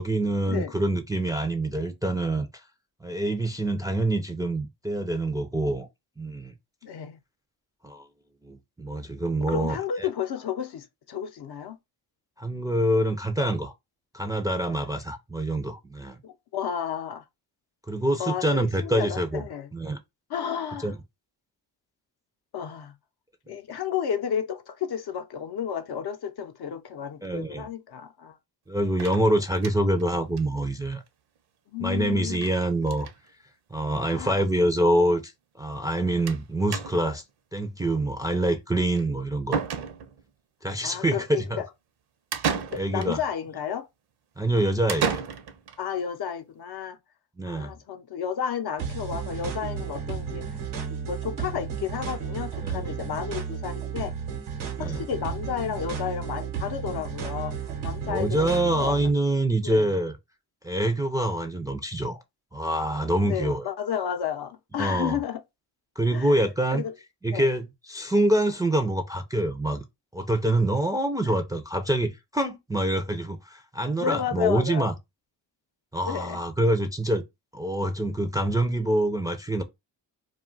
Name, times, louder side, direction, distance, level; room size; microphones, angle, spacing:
voice 1, 0.0-2.5 3.0-5.9 6.2-6.5 7.8-8.1 8.4-9.8 12.4-13.7 14.1-16.2 17.9-19.4 19.7-20.0 20.8-21.0 27.2-27.7 28.7-31.0 31.8-33.1 33.7-35.3 35.6-37.2 37.5-39.6 40.6-41.6 42.8-43.2 44.4-45.2 47.4-47.7 52.6-52.9 54.8-55.0 58.0-60.2 60.6-62.2 62.5-63.6 64.8-65.2 66.0-66.8 67.2-67.6 67.9-69.8 70.1-74.9 75.9-77.2 77.5-79.6, right 1 dB, 10° right, 0.4 m, -25 dB
voice 2, 6.8-7.2 9.5-11.8 14.7-14.9 16.2-17.2 18.2-19.7 20.3-20.9 22.5-23.0 23.5-28.4 29.1-29.3 31.7-32.5 34.1-34.4 40.8-41.7 42.7-43.9 45.8-47.0 47.5-50.6 51.0-54.1 54.8-59.0 59.6-59.9 63.2-65.4 66.1-66.4 66.7-66.9 67.3-67.5 71.2-71.4 74.0-74.9 76.0-76.4, left 8 dB, 55° left, 0.6 m, -32 dB
sound 1, 29.0-30.0 30.4-30.5 30.7-30.8 31.1-31.2 32.3-32.6 32.8-33.2 34.1-34.2 34.4-34.5 36.3-36.4 36.7-37.2 39.0-39.1 39.5-40.3 42.3-43.2 44.9-45.8, right 6 dB, 55° right, 0.7 m, -31 dB
sound 2, 48.8-59.1, right 7 dB, 85° right, 0.9 m, -33 dB
2.3 x 2.3 x 3.8 m
cardioid pair, 65°, 46 cm